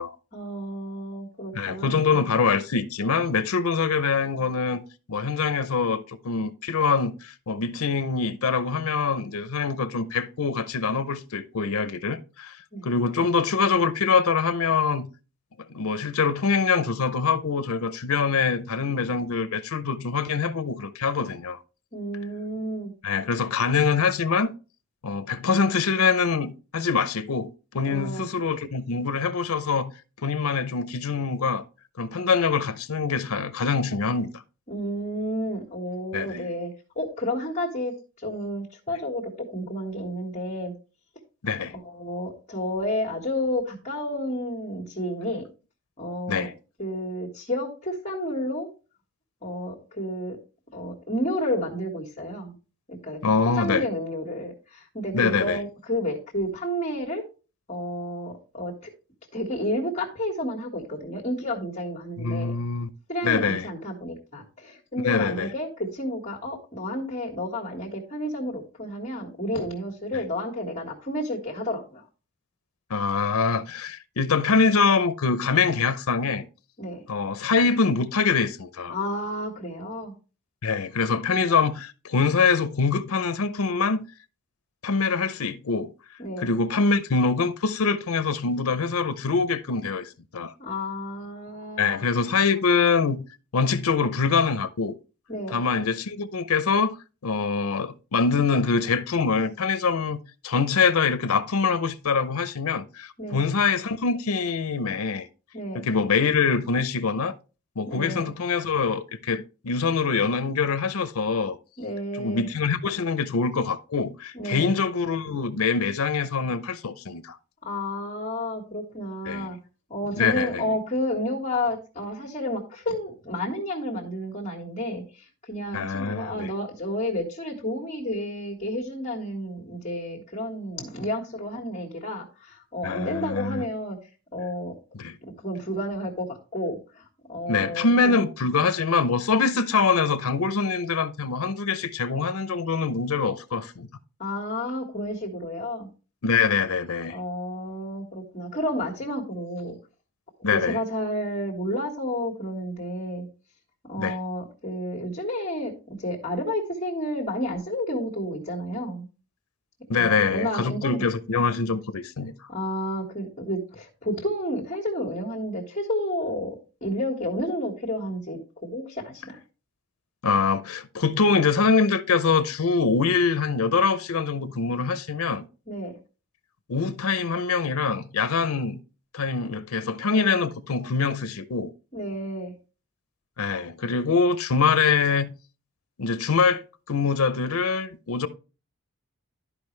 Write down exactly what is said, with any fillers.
아 네. 고 그럴까요? 정도는 바로 알 수 있지만 매출 분석에 대한 거는 뭐 현장에서 쪼끔 필요한 뭐 미팅이 있다라고 하면 이제 선생님과 좀 뵙고 같이 나눠볼 수도 있고 이야기를. 네. 그리고 좀 더 추가적으로 필요하다라 하면 뭐 실제로 통행량 조사도 하고 저희가 주변에 다른 매장들 매출도 좀 확인해 보고 그렇게 하거든요. 음. 네. 그래서 가능은 하지만 어 백 퍼센트 신뢰는 하지 마시고 본인 아. 스스로 쪼끔 공부를 해 보셔서 본인만의 좀 기준과 그런 판단력을 갖추는 게 잘 가장 중요합니다. 음. 어 네네. 네. 어 그럼 한 가지 좀 네. 추가적으로 또 궁금한 게 있는데 네네. 어 저의 아주 가까운 지인이 어 네. 그 지역 특산물로 어 그 어 음료를 만들고 있어요. 그러니까 그 어 네. 포장된 음료를. 근데 그런 네네네. 그 매 그 판매를 어 어 특 되게 일부 카페에서만 하고 있거든요, 인기가 굉장히 많은데 음. 수량이 많지 네네. 않다 보니까. 근데 네네네. 만약에 그 친구가 "어 너한테 너가 만약에 편의점을 오픈하면 우리 음료수를 네. 너한테 내가 납품해 줄게." 하더라고요. 아. 일단 편의점 그 가맹 계약상에 네. 어 사입은 못하게 돼 있습니다. 아 그래요? 네. 그래서 편의점 본사에서 공급하는 상품만 판매를 할 수 있고 네. 그리고 판매 등록은 포스를 통해서 전부 다 회사로 들어오게끔 되어 있습니다. 네. 아. 그래서 사입은 원칙적으로 불가능하고 네. 다만 인제 친구분께서 어 만드는 그 제품을 편의점 전체에다 이렇게 납품을 하고 싶다라고 하시면 네. 본사의 상품팀에 네. 이렇게 뭐 메일을 보내시거나 뭐 고객센터 네. 통해서 이렇게 유선으로 연결을 하셔서 쪼금 네. 미팅을 해 보시는 게 좋을 것 같고 네. 개인적으로 내 매장에서는 팔 수 없습니다. 아 그렇구나. 네. 어 저는 네네네. 어 그 음료가 어 사실은 막 큰 많은 양을 만드는 건 아닌데 그냥 친구가 아 아 네. 너 너의 매출에 도움이 되게 해 준다는 인제 그런 뉘앙스로 한 얘기라 어 안 된다고 아. 하면 어 네. 그건 불가능할 것 같고 네. 어 네. 판매는 불가하지만 뭐 서비스 차원에서 단골 손님들한테 뭐 한두 개씩 제공하는 정도는 문제가 없을 것 같습니다. 아 고런 식으로요? 네네네네. 어 그렇구나. 그럼 마지막으로 그 제가 네네. 잘 몰라서 그러는데 네. 어 그 요즘에 이제 아르바이트생을 많이 안 쓰는 경우도 있잖아요. 그러니까 네네. 워낙 인건비 가족들께서 운영하신 점포도 있습니다. 아 그 그 보통 편의점을 운영하는데 최소 인력이 어느 정도 필요한지 그거 혹시 아시나요? 아 보통 이제 사장님들께서 주 오 일 한 여덟 아홉 시간 정도 근무를 하시면 네. 오후 타임 한 명이랑 야간 타임 이렇게 해서 평일에는 보통 두 명 쓰시고 네. 예. 그리고 주말에 인제 주말 근무자들을 오전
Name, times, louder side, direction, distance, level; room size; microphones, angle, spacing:
voice 1, 0.3-2.3 12.7-12.8 21.9-22.9 27.9-28.3 34.7-40.7 41.8-45.4 46.0-46.5 46.8-48.7 49.4-50.4 50.7-52.5 52.9-53.2 53.6-57.2 57.7-58.7 59.3-62.5 63.1-72.0 76.8-77.0 78.9-80.1 86.2-86.5 90.6-92.0 95.3-95.6 103.2-103.4 105.5-105.9 107.9-108.3 111.8-112.5 114.3-114.8 117.6-119.6 119.9-134.0 134.3-134.7 135.4-138.2 144.2-145.9 147.1-149.8 150.5-153.3 153.9-159.1 159.9-161.1 162.5-166.5 166.8-169.4 175.7-176.0 180.1-180.4 181.9-182.5, left 1 dB, 35° left, 1.6 m, -31 dB
voice 2, 1.5-12.6 12.8-15.1 15.7-21.6 23.0-24.5 25.0-29.9 30.2-31.6 32.0-34.3 36.1-36.5 41.4-41.8 46.3-46.5 53.2-53.9 55.1-55.6 62.2-62.9 63.2-63.7 65.0-65.5 72.9-76.5 77.1-79.0 80.6-84.1 84.8-85.9 86.4-90.5 91.8-93.2 93.5-94.9 95.5-97.0 97.2-100.2 100.4-105.3 105.7-107.3 107.8-111.6 112.2-117.4 119.2-119.5 120.2-120.8 125.7-126.5 132.8-133.6 134.9-135.2 137.5-143.9 146.2-147.2 150.4-150.8 154.0-154.2 159.9-162.3 170.2-175.5 176.7-178.8 179.1-181.7 183.4-185.3 186.0-186.6 186.9-188.3, left 5 dB, 85° left, 0.6 m, -24 dB
12.5 x 5.0 x 3.2 m
head